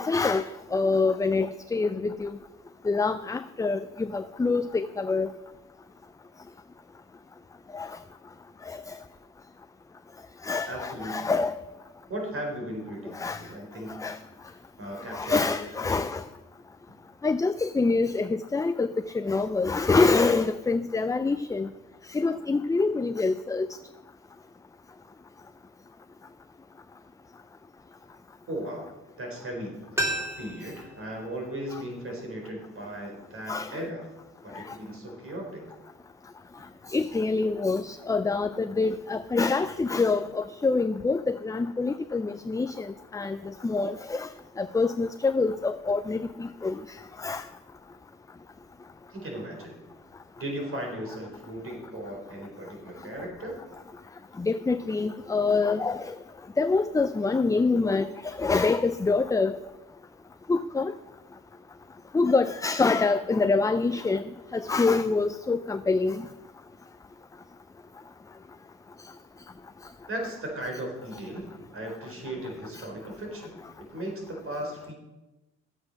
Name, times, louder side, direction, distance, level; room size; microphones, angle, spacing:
voice 1, 0.0-2.3 2.9-5.3 7.7-7.9 8.7-8.8 10.4-11.6 13.1-13.4 14.0-14.2 15.1-16.2 17.2-21.7 22.1-23.7 33.5-33.8 34.5-34.6 36.9-44.3 44.6-46.8 47.2-47.4 54.4-56.1 56.6-59.6 60.5-60.9 62.1-64.2 64.5-66.3, left 3 dB, 10° left, 0.4 m, -26 dB
voice 2, 10.6-11.3 12.1-14.1 14.4-16.1 28.5-28.9 29.2-29.8 30.4-34.1 34.4-35.6 49.1-49.8 50.4-53.5 70.1-74.9, right 1 dB, 45° right, 4.1 m, -37 dB
sound 1, 30.0-32.8 33.0-33.1, right 1 dB, 10° right, 3.1 m, -35 dB
11.5 x 8.0 x 6.4 m
cardioid pair, 90°, 30 cm